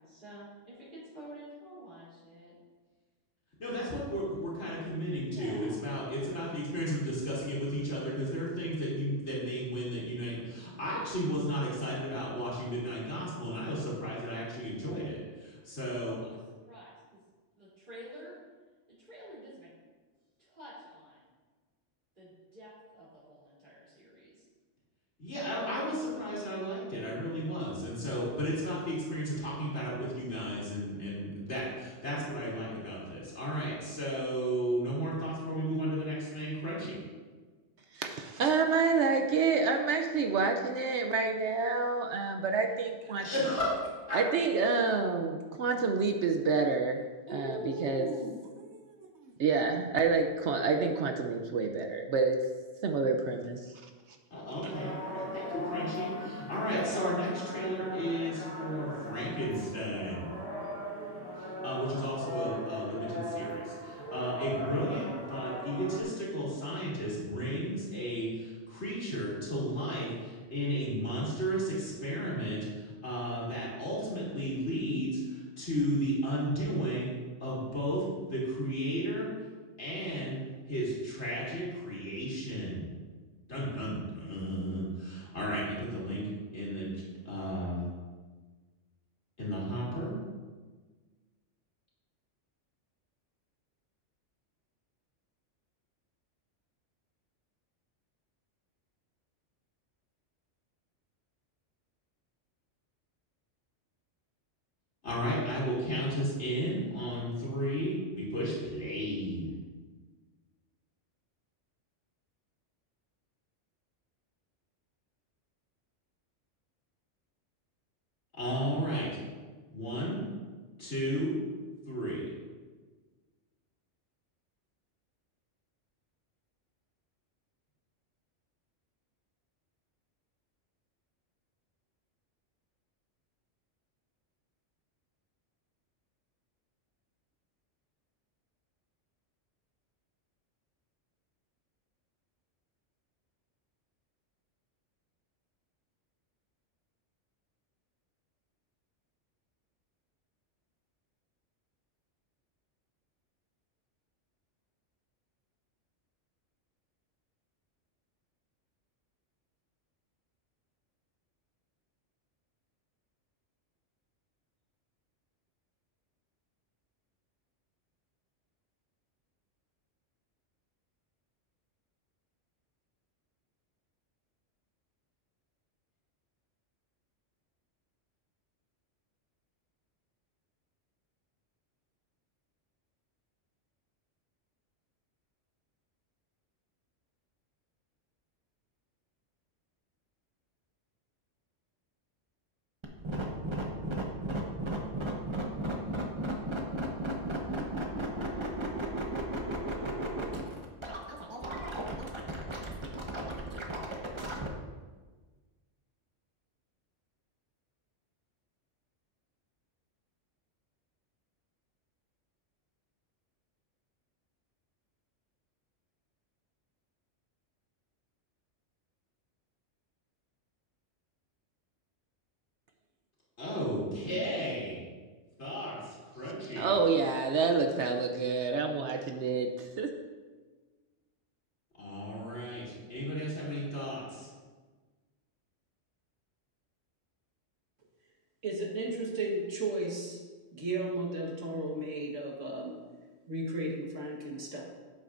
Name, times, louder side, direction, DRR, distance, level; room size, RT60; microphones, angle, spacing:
voice 1, 0.0-2.5 5.2-5.8 16.3-16.4 16.7-17.2 17.6-18.3 19.0-19.7 20.4-21.3 22.2-24.4 47.3-48.4, equal, 45° right, -12 dB, 3.5 m, -45 dB
voice 2, 3.6-16.2 25.2-37.0 43.2-44.2 54.3-60.2 61.4-77.1 77.4-79.3 79.8-80.4 80.7-82.8 83.5-86.9 87.2-87.9 89.4-90.1 105.0-109.5 118.4-119.1 119.7-120.2 120.8-121.3 121.9-122.3 223.4-224.8 225.4-226.7 231.8-234.3, equal, 65° left, -6 dB, 3.1 m, -34 dB
voice 3, 37.9-43.3 44.1-47.0 47.3-48.1 49.4-52.4 52.8-53.6 54.6-54.7 226.6-229.9, right 4 dB, 70° right, 5 dB, 1.0 m, -28 dB
sound 1, 54.7-66.0, left 1 dB, 10° left, 2.2 m, -39 dB
sound 2, 192.8-204.5, right 1 dB, 25° right, 1.0 m, -35 dB
voice 4, 238.4-240.2 240.5-242.8 243.3-244.7, right 2 dB, 85° right, -1 dB, 1.9 m, -34 dB
12.0 x 8.2 x 2.6 m, 1.3 s
omnidirectional pair, 1.2 m